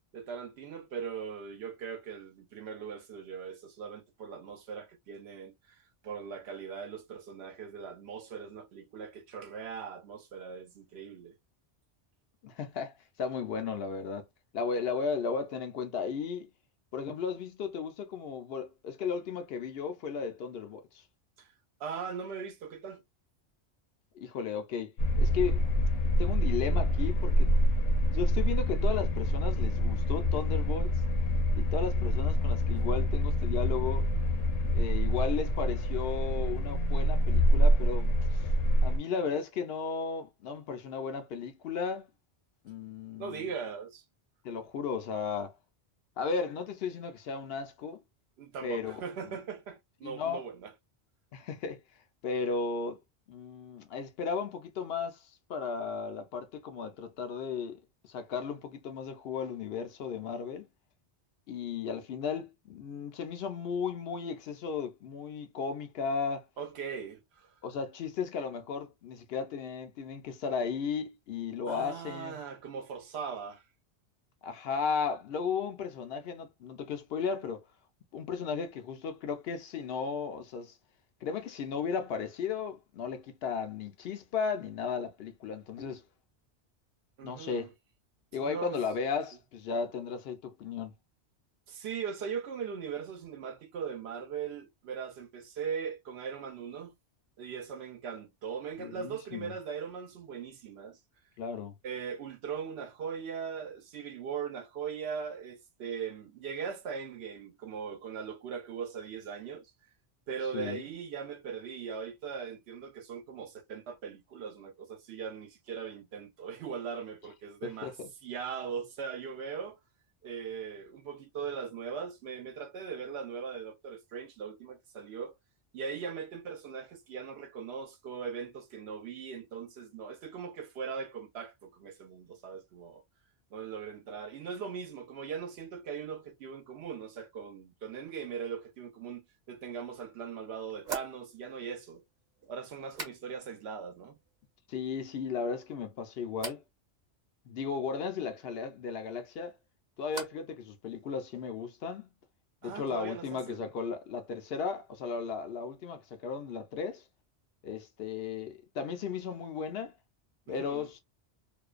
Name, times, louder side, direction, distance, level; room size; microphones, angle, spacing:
voice 1, 0.1-11.4 21.4-21.5 21.8-23.0 43.2-44.0 48.4-50.7 66.6-67.5 71.7-73.6 87.2-87.7 88.4-88.8 89.1-89.2 91.7-96.9 97.4-101.0 101.8-109.7 110.3-117.9 118.2-119.8 120.2-125.3 125.7-133.0 133.5-142.0 142.4-144.2 152.6-153.7 160.5-160.9, right 6 dB, 70° right, 0.8 m, -40 dB
voice 2, 12.4-14.3 14.5-16.5 16.9-21.0 24.1-25.6 26.2-27.5 28.1-31.0 31.5-34.1 34.7-38.4 38.8-42.1 42.6-43.4 44.4-45.5 46.2-48.0 48.6-49.0 50.0-50.4 51.3-51.8 52.2-53.0 53.3-60.7 61.5-66.5 67.6-72.4 74.4-77.6 78.1-80.8 81.2-86.0 87.2-87.7 88.3-90.9 98.8-99.5 101.4-101.7 110.5-110.8 117.6-118.1 144.7-146.6 147.5-149.5 150.0-152.1 152.6-157.0 157.6-159.9 160.5-161.0, left 6 dB, 65° left, 0.7 m, -35 dB
sound 1, 25.0-39.0, equal, 90° left, 1.0 m, -26 dB
sound 2, 139.6-139.7 140.8-143.7 143.9-144.5 144.9-145.5 146.3-146.7 149.1-150.6 150.8-151.4, right 4 dB, 45° right, 0.9 m, -46 dB
2.5 x 2.1 x 2.4 m
omnidirectional pair, 1.2 m